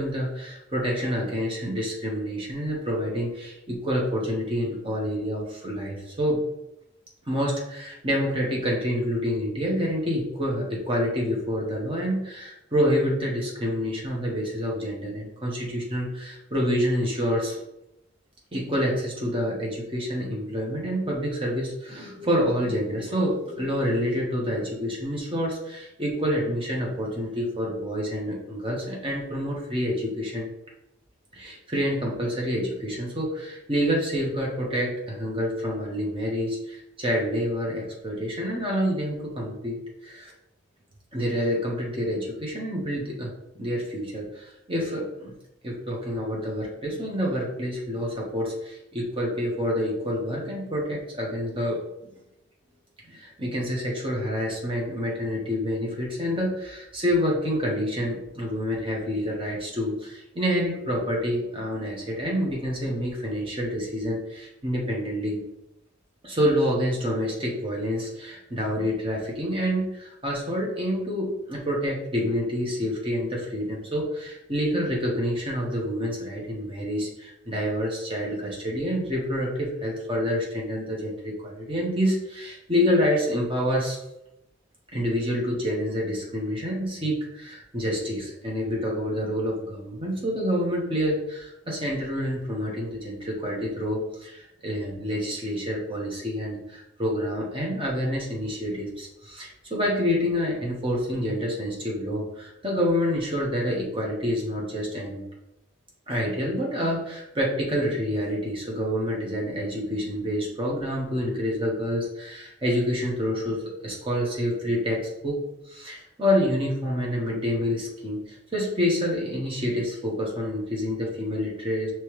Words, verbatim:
The protection against discrimination and providing equal opportunity in all area of life. So most democratic country, including India, guarantee equal, equality before the law and prohibit the discrimination on the basis of gender. And constitutional provision ensures equal access to the education, employment, and public service for all genders. So, law related to the education ensures equal admission opportunity for boys and girls and promote free education, free and compulsory education. So, legal safeguard protect uh, girls from early marriage, child labor, exploitation, and allowing them to compete their complete their education and build uh, their future. If uh, if talking about the workplace, so in the workplace, law supports equal pay for the equal work and protects against the, we can say, sexual harassment, maternity benefits, and the safe working condition. Women have legal rights to inherit property, own asset, and we can say make financial decision independently. So, law against domestic violence, dowry trafficking, and assault aim to protect dignity, safety, and the freedom. So, legal recognition of the woman's right in marriage, divorce, child custody, and reproductive health further strengthen the gender equality. And these legal rights empowers individual to challenge the discrimination and seek justice. And if we talk about the role of government, so the government play a, a central role in promoting the gender equality through uh, legislation, policy, and program and awareness initiatives. So, by creating and enforcing gender sensitive law, the government ensures that the equality is not just an ideal but a practical reality. So, government design education based program to increase the girls' education through scho- scholarship, free textbook, or uniform and a midday meal scheme. So, special initiatives focus on increasing the female literacy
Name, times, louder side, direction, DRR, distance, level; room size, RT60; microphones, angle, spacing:
voice 1, 0.0-6.4 7.3-17.6 18.5-30.5 31.3-40.3 41.1-43.3 43.6-45.3 45.6-52.1 53.1-65.4 66.2-84.0 84.9-105.2 106.1-115.4 115.7-121.9, equal, 25° right, -3 dB, 1.2 m, -27 dB
5.4 x 3.0 x 3.2 m, 0.85 s
head